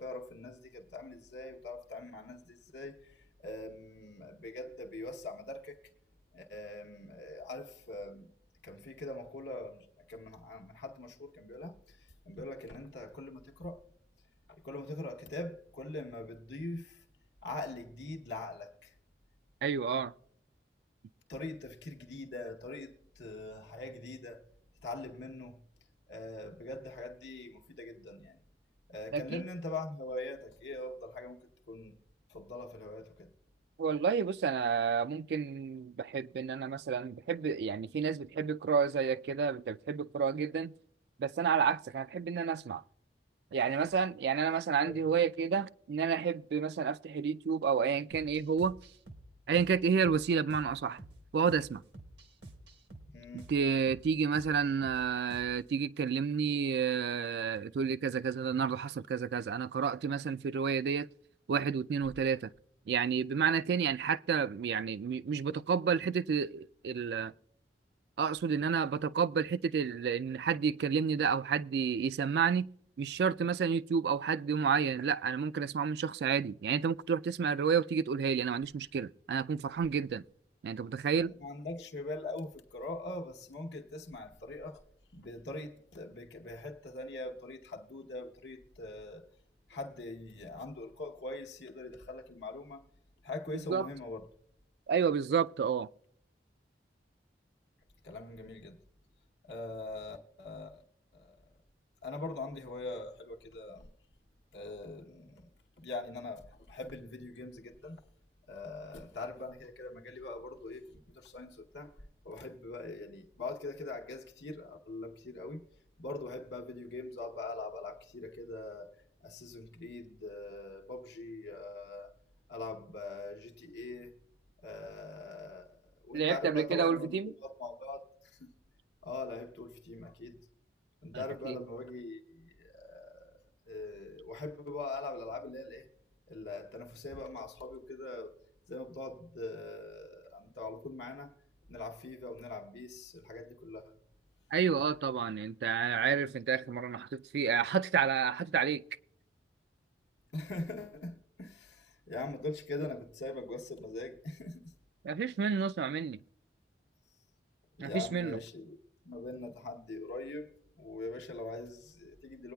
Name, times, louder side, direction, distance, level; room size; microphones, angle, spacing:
voice 1, 0.0-5.8 6.3-8.3 8.6-13.8 14.5-17.0 17.4-18.9 21.3-24.4 24.8-25.6 26.1-28.4 28.9-32.0 32.3-33.3 44.8-45.0 53.1-53.5 81.2-84.8 85.1-89.3 89.7-92.8 93.2-94.3 98.0-98.8 99.4-100.8 101.1-101.4 102.0-103.9 104.5-105.5 105.8-108.0 108.5-111.9 112.2-115.6 116.0-118.9 119.2-122.1 122.5-124.1 124.6-128.5 129.0-130.4 131.0-135.9 136.3-138.4 138.7-141.3 141.7-144.0 150.3-154.7 157.8-158.8 159.0-160.5 160.8-162.5, left 2 dB, 75° left, 0.9 m, -42 dB
voice 2, 19.6-20.1 29.1-29.4 33.8-40.7 41.2-42.8 43.5-48.8 49.5-51.0 51.3-51.8 53.5-61.1 61.5-62.5 62.9-67.3 68.2-72.7 73.0-80.2 80.6-81.3 93.7-93.9 94.9-95.9 126.1-127.3 131.1-131.6 144.5-148.8 155.0-156.2 157.8-158.4, right 6 dB, 65° right, 0.3 m, -30 dB
sound 1, 48.1-55.7, right 1 dB, 90° right, 1.3 m, -52 dB
21.5 x 9.3 x 2.3 m
head